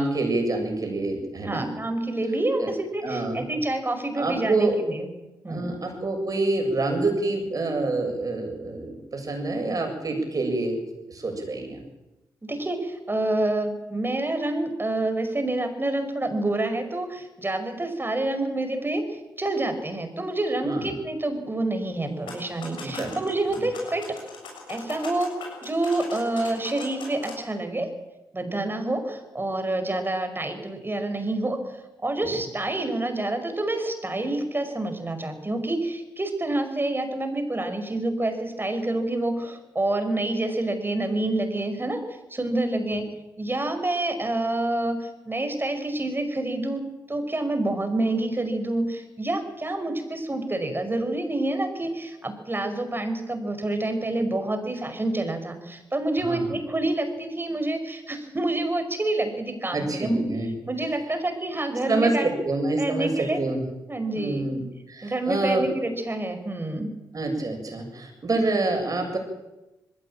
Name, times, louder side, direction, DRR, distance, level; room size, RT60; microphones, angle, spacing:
voice 1, 0.0-1.7 2.6-2.7 3.0-3.4 4.2-4.8 5.5-10.8 11.1-11.8 20.6-20.9 22.8-23.2 32.2-32.3 56.2-56.6 59.7-60.5 61.9-63.6 64.1-64.6 64.9-65.6 67.1-69.2, right 2 dB, 45° right, 3 dB, 7.5 m, -27 dB
voice 2, 1.4-5.1 5.4-5.8 12.4-24.1 24.7-25.3 25.6-27.9 28.3-43.0 43.4-46.8 47.1-60.2 60.7-62.3 62.8-63.4 63.9-64.5 65.0-66.9, right 2 dB, 25° right, 7 dB, 5.4 m, -28 dB
sound 1, 22.1-27.3, left 4 dB, 75° left, 7.1 m, -40 dB
20.0 x 17.0 x 9.0 m, 1.0 s
hypercardioid pair, 40°, 8 cm